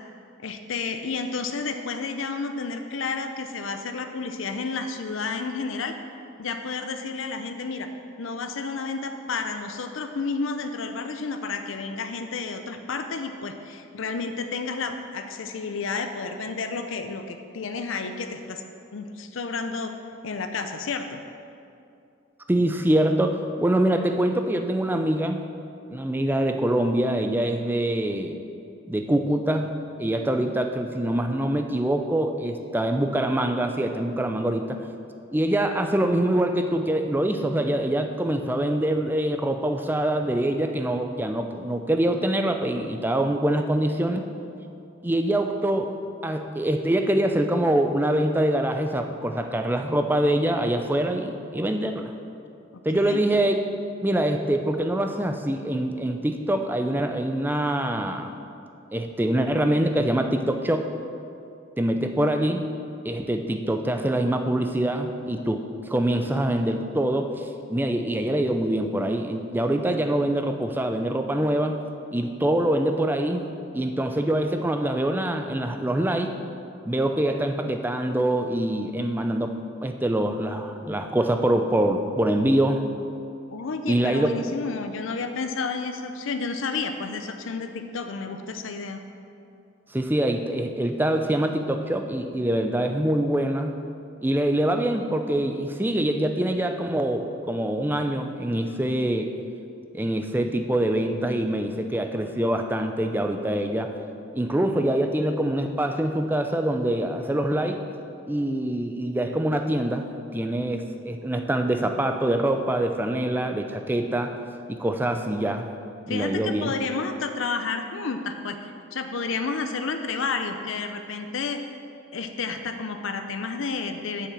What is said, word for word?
Este, y entonces después de ya uno tener claro que se va a hacer la publicidad en la ciudad en general, ya poder decirle a la gente, mira, no va a ser una venta para nosotros mismos dentro del barrio, sino para que venga gente de otras partes y pues realmente tengas la accesibilidad de poder vender lo que, lo que tienes ahí que te estás mm, sobrando en la casa, ¿cierto? Sí, cierto. Bueno, mira, te cuento que yo tengo una amiga, una amiga de Colombia, ella es de, de Cúcuta, ella está ahorita, que si no más no me equivoco, está en Bucaramanga, sí, está en Bucaramanga ahorita, y ella hace lo mismo igual que tú, que lo hizo, o sea, ella, ella comenzó a vender eh, ropa usada de ella, que no, ya no, no quería obtenerla pues, y, y estaba en buenas condiciones, y ella optó, a- este, ella quería hacer como una venta de garajes, a- por sacar la ropa de ella allá afuera y, y venderla. Entonces yo le Sí. dije, mira, este, ¿por qué no lo haces así? En, en TikTok hay una, hay una, este, una herramienta que se llama TikTok Shop. Te metes por allí, este, TikTok te hace la misma publicidad y tú comienzas a vender todo. Mira, y, y a ella le ha ido muy bien por ahí. Y ahorita ya no vende ropa usada, vende ropa nueva y todo lo vende por ahí. Y entonces yo a veces cuando la veo en, la- en la- los live, veo que ella está empaquetando y en- mandando este, los- la- las cosas por, por, por envío. Oye, Y le ha pero ido, buenísimo, no, yo no había pensado en esa opción, yo no sabía pues de esa opción de TikTok, me gusta esa idea. sí, sí, ahí, eh, él está- se llama TikTok Shop y, y de verdad es muy buena. Y le, le va bien porque sigue, ya, ya tiene ya como, como un año en ese, en ese tipo de ventas y me dice que ha crecido bastante. Ya ahorita ella, incluso ya ella tiene como un espacio en su casa donde hace los live y, y ya es como una tienda. Tiene es- es un stand de zapatos, de ropa, de franela, de chaqueta y cosas así ya. Y le ha Fíjate ido que bien. podríamos hasta trabajar juntas, pues. O sea, podríamos hacerlo entre varios, que de repente, este, hasta como para temas de, de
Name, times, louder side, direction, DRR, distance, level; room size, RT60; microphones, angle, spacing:
voice 1, 0.4-6.0 6.4-7.9 8.2-18.6 18.9-20.0 20.2-21.2 52.9-53.2 83.5-89.0 116.1-118.6 118.9-121.6 122.1-124.3, left 4 dB, 70° left, 7 dB, 0.5 m, -31 dB
voice 2, 22.5-25.4 25.9-28.4 28.9-29.7 30.0-34.8 35.3-44.2 45.0-45.9 46.2-52.1 52.8-53.6 54.0-58.3 58.9-60.9 61.8-62.7 63.0-71.8 72.1-73.5 73.7-76.4 76.9-79.5 79.8-82.8 83.9-84.3 89.9-93.8 94.2-99.3 99.9-103.9 104.3-107.8 108.3-110.1 110.3-114.3 114.7-115.7 116.1-116.7, right 1 dB, 10° right, 5 dB, 0.4 m, -24 dB
7.0 x 5.8 x 7.5 m, 2.6 s
head